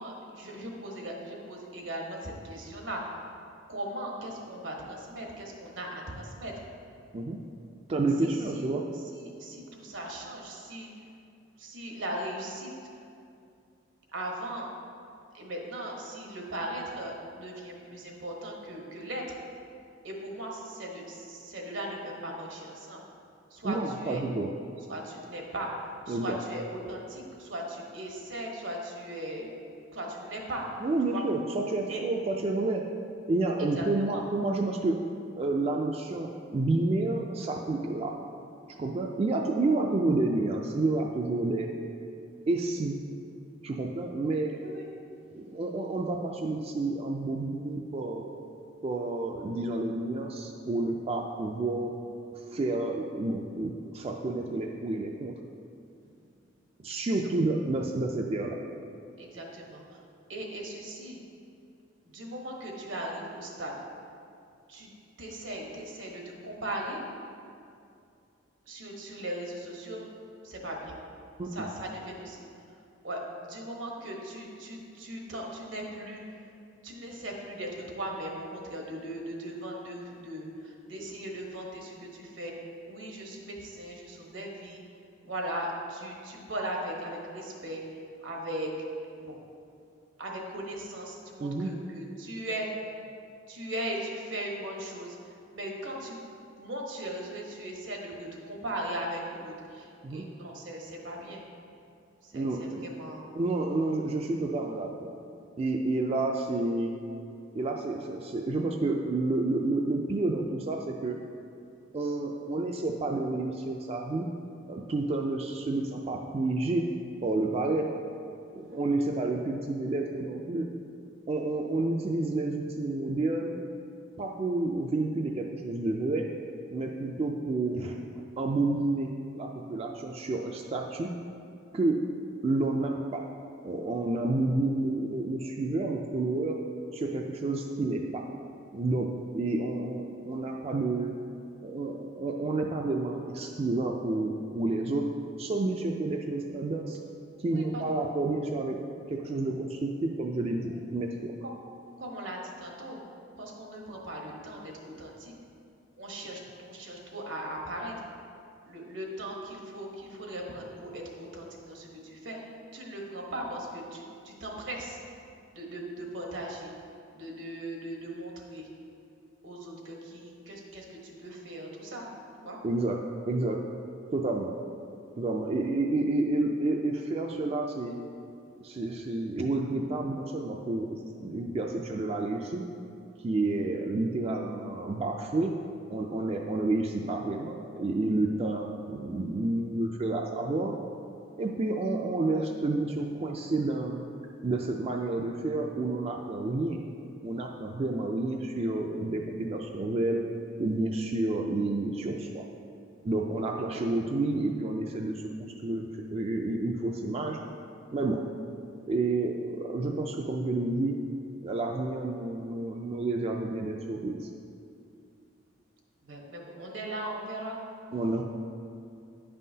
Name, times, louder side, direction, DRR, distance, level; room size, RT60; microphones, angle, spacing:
voice 1, 0.0-3.0 3.7-6.5 8.2-8.6 9.1-10.9 11.6-12.7 14.1-14.7 15.3-19.2 20.0-23.0 23.5-24.2 24.9-25.7 26.1-29.5 29.9-30.7 31.1-31.2 31.9-32.0 33.7-34.2 44.6-44.9 57.2-57.3 59.2-60.0 60.3-61.2 62.1-63.8 64.7-64.9 65.2-67.0 68.7-70.1 70.4-71.0 71.5-72.4 73.0-76.5 76.8-82.5 82.9-84.8 85.2-87.8 88.2-88.7 89.2-89.4 90.2-92.7 93.5-95.2 95.5-96.2 96.6-101.4 102.2-103.2 118.7-118.8 147.5-148.1 150.6-150.8 151.4-151.5 152.0-153.0 153.4-155.3 156.0-157.9 158.6-162.4 162.7-165.0 165.5-166.7 167.1-168.7 169.4-172.1 172.4-172.6 203.7-203.8 216.0-217.6, right 1 dB, 80° right, 0 dB, 1.1 m, -38 dB
voice 2, 7.9-8.8 23.6-24.5 26.1-26.4 30.8-32.8 33.3-35.0 35.3-38.2 38.8-41.7 42.5-43.0 43.6-44.6 45.3-48.3 48.8-51.9 52.5-55.3 56.8-58.6 71.4-71.5 91.4-91.7 100.0-100.2 102.3-102.9 103.4-105.1 105.6-106.9 107.5-111.2 111.9-114.3 114.6-116.9 117.2-117.9 118.5-120.7 121.3-123.6 124.2-126.3 126.7-128.0 128.4-131.1 131.7-132.0 132.4-133.3 133.6-136.6 136.9-138.3 138.7-139.1 139.3-141.1 141.6-145.1 145.4-147.0 147.4-148.8 149.1-151.3 172.6-173.0 173.3-173.6 174.1-174.5 175.2-178.0 178.6-182.6 183.2-185.5 185.9-190.8 191.4-194.0 194.4-196.8 197.2-199.2 199.5-200.3 200.6-202.5 203.0-205.1 205.6-207.4 207.9-208.2 208.8-211.0 211.4-214.3 217.9-218.2, right 2 dB, 30° right, 2 dB, 0.3 m, -30 dB
9.8 x 5.5 x 2.7 m, 2.5 s
head